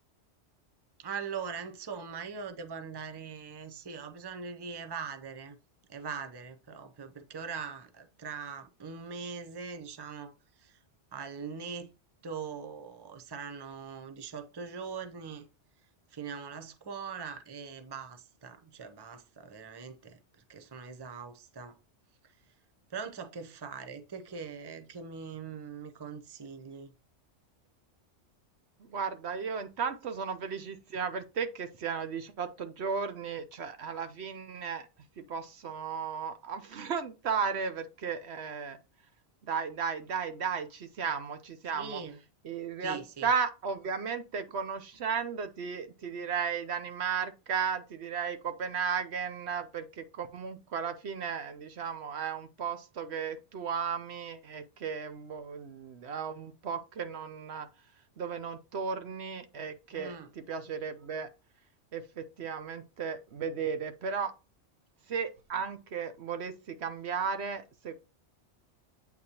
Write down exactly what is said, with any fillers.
Allora, insomma, io devo andare, sì, ho bisogno di evadere, evadere proprio, perché ora tra un mese, diciamo, al netto saranno diciotto giorni, finiamo la scuola e basta, cioè basta veramente, perché sono esausta. Però non so che fare, te che, che mi, mi consigli? Guarda, io intanto sono felicissima per te che siano diciotto giorni, cioè alla fine si possono affrontare perché eh, dai, dai, dai, dai, ci siamo, ci siamo. Sì, In sì, sì. realtà, ovviamente, conoscendoti, ti direi Danimarca, ti direi Copenaghen, perché comunque alla fine, diciamo, è un posto che tu ami e che boh, è un po' che non dove non torni e che Mm. ti piacerebbe effettivamente vedere. Però se anche volessi cambiare, se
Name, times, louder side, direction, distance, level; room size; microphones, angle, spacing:
voice 1, 1.0-5.6 5.9-10.3 10.6-10.8 11.1-11.9 12.2-15.5 16.1-20.2 20.5-21.8 22.9-26.9 41.7-42.2 42.8-43.3 59.9-60.3, right 6 dB, 25° right, 0.7 m, -41 dB
voice 2, 28.8-34.9 35.2-38.8 39.4-42.0 42.4-57.7 58.2-61.3 61.9-64.3 65.1-68.0, right 6 dB, 65° right, 1.0 m, -35 dB
8.4 x 4.1 x 2.9 m
omnidirectional pair, 1.2 m